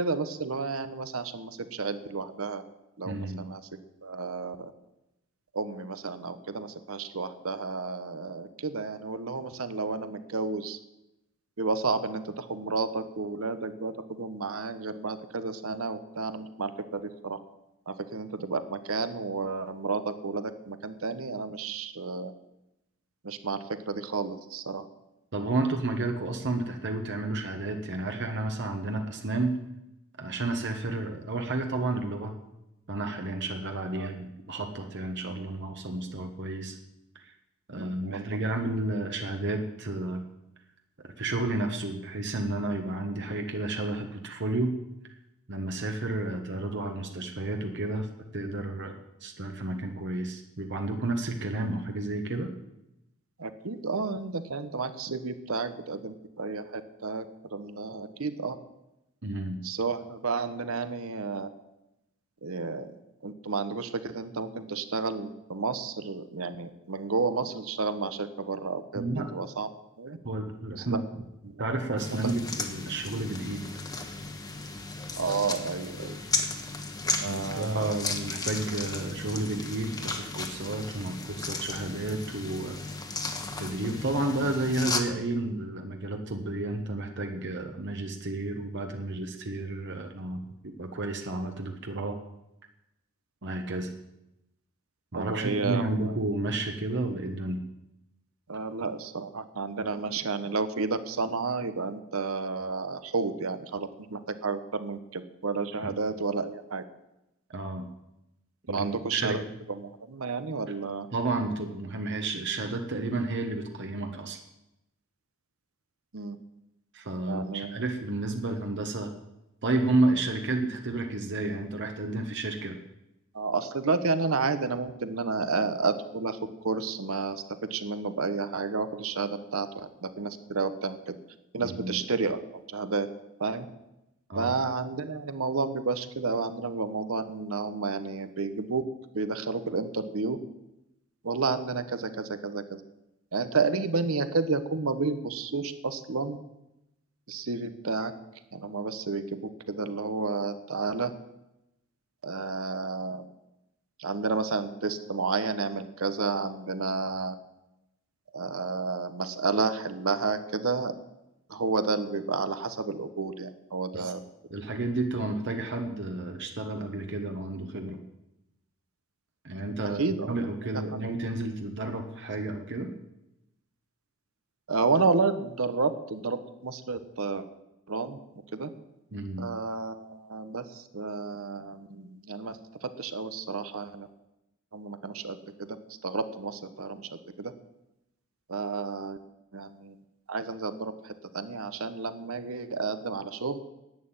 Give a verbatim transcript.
كده بس اللي هو يعني مثلًا عشان ما اسيبش عيلتي لوحدها، لو مثلًا إمم. هاسيب أمي مثلًا أو كده ما اسيبهاش لوحدها كده يعني، واللي هو مثلًا لو أنا متجوّز بيبقى صعب إن أنت تاخد مراتك وولادك بقى تاخدهم معاك غير بعد كذا سَنة وبتاع، أنا مش مع الفكرة دي الصراحة، مع فكرة إن أنت تبقى في مكان ومراتك وولادك في مكان تاني، أنا مش مش مع الفكرة دي خالص الصراحة. طب هو أنتم في مجالكم أصلًا بتحتاجوا تعملوا شهادات؟ يعني عارف إحنا مثلًا عندنا في أسنان عشان أسافر أول حاجة طبعًا اللغة، فأنا حاليًا شغّال عليها، آه. باخطّط يعني إن شاء الله إن أنا أوصل لمستوى كويس. آآ محتاج أعمل شهادات في شغلي نفسه، بحيث إن أنا يبقى عندي حاجة كده شبه portfolio لمّا أسافر تعرضه على المستشفيات وكده، فتقدر تشتغل في مكان كويس. بيبقى عندكم نفس الكلام أو حاجة زي كده؟ أكيد آه، عندك يعني أنت معاك الCV بتاعك بتقدّم فيه في أي حتة الكلام ده أكيد آه. إمم. بس هو إحنا بقى عندنا يعني آآ أنتم ما عندكوش فكرة إن أنت ممكن تشتغل في مصر يعني من جوّه مصر تشتغل مع شركة برّه أو كده، دي لأ، بتبقى صعبة شوية، هو ال بس إحنا لأ أنت عارف في أسنان بيبقى الشغل بالإيد. آه، أيوه، أيوه. آآ محتاج شغل بالإيد، تاخد كورسات ومع الكورسات شهادات وتدريب، طبعًا بقى زيها زي أي مجالات طبية، أنت محتاج ماجستير، وبعد الماجستير لو يبقى كويس لو عملت دكتوراه وهكذا. ما طب أعرفش وهي الدنيا عندكم ماشية كده والّا إيه الدنيا؟ آآ لأ الصراحة إحنا عندنا ماشية يعني لو في إيدك صنعة يبقى أنت حوت يعني خلاص مش محتاج حاجة أكتر من كده، ولا إمم. شهادات ولا أي حاجة. آه. أنتم عندكم الشهادات الشركة بتبقى مهمة يعني والّا؟ طبعًا بتبقى مهمة، هي الش الشهادات تقريبًا هي اللي بتقيّمك أصلًا. إمم. فمش يعني عارف بالنسبة للهندسة، طيب هم الشركات بتختبرك إزاي؟ يعني أنت رايح تقدّم في شركة. آه، أصل دلوقتي يعني أنا عادي أنا ممكن إن أنا أ أدخل آخُد كورس ما استفدش منّه بأي حاجة وآخُد الشهادة بتاعته يعني، ده في ناس كتير أوي بتعمل كده، في ناس إمم. بتشتري أصلًا شهادات فاهم؟ آه. فعندنا يعني الموضوع ما بيبقاش كده أوي، عندنا بيبقى الموضوع إن هم يعني بيجيبوك بيدخّلوك الinterview والله عندنا كذا، كذا، كذا، كذا، يعني تقريبًا يكاد يكون ما بيبصّوش أصلًا في الCV بتاعك، يعني هم بس بيجيبوك كده اللي هو تعالَ آآ عندنا مثلًا test معيّن اعمل كذا، عندنا آآ مسألة حلّها كده، هو ده اللي بيبقى على حسب القبول يعني، هو ده بس الفكرة. الحاجات دي بتبقى محتاجة حد اشتغل قبل كده وعنده خبرة. يعني أنت أكيد آه، ناوي أو كده أي حاجة. ناوي تنزل تتدرّب في حاجة أو كده؟ هو أنا والله اتدرّبت، اتدرّبت في مصر الطيران وكده، إمم. آآ بس آمم يعني ما استفدتش أوي الصراحة يعني هم ما كانوش قد كده، استغربت إن مصر الطيران مش قد كده، ف يعني عايز أنزل أتدرّب في حتّة تانية عشان لمّا آجي أقدّم على شغل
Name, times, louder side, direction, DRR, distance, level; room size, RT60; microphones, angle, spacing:
voice 1, 0.0-2.6 3.0-3.6 4.0-4.7 5.5-10.8 11.6-17.4 17.9-22.3 23.2-24.8 33.9-34.1 37.8-38.4 46.3-46.4 53.4-57.2 57.5-58.6 59.6-61.5 62.4-62.9 63.2-69.7 70.0-70.2 70.8-71.1 71.4-71.6 72.2-72.3 75.2-76.2 77.2-78.0 95.1-96.2 98.5-106.8 108.7-109.4 109.7-111.1 116.1-116.4 117.3-117.8 123.3-127.4 127.7-131.2 131.5-133.1 133.4-133.7 134.3-138.8 139.1-140.4 141.2-142.8 143.3-146.4 147.3-148.1 148.5-151.1 152.2-153.3 154.0-157.3 158.3-160.9 161.5-164.2 169.8-170.4 174.7-177.4 177.9-178.2 178.5-178.7 179.4-184.1 184.7-185.7 186.0-187.5 188.5-189.2 189.5-190.0 190.3-193.6, right 4 dB, 85° right, 12 dB, 1.0 m, -31 dB
voice 2, 3.0-3.4 25.3-29.6 30.2-32.3 32.9-36.8 37.1-37.3 37.7-40.2 41.2-44.8 45.5-48.1 48.3-48.9 49.2-52.5 59.2-59.6 68.9-69.3 70.2-71.0 71.6-73.7 77.2-82.8 83.6-92.2 93.4-93.9 95.1-97.6 105.8-105.9 107.5-107.9 108.7-109.4 111.1-114.4 116.9-119.1 119.6-122.8 131.6-132.0 134.3-134.5 163.9-164.1 164.5-168.0 169.4-172.9 179.1-179.5, right 2 dB, 55° right, 4 dB, 1.2 m, -31 dB
sound 1, 72.0-85.0, left 3 dB, 20° left, 1.2 m, -35 dB
11.0 x 8.8 x 9.1 m, 0.90 s
head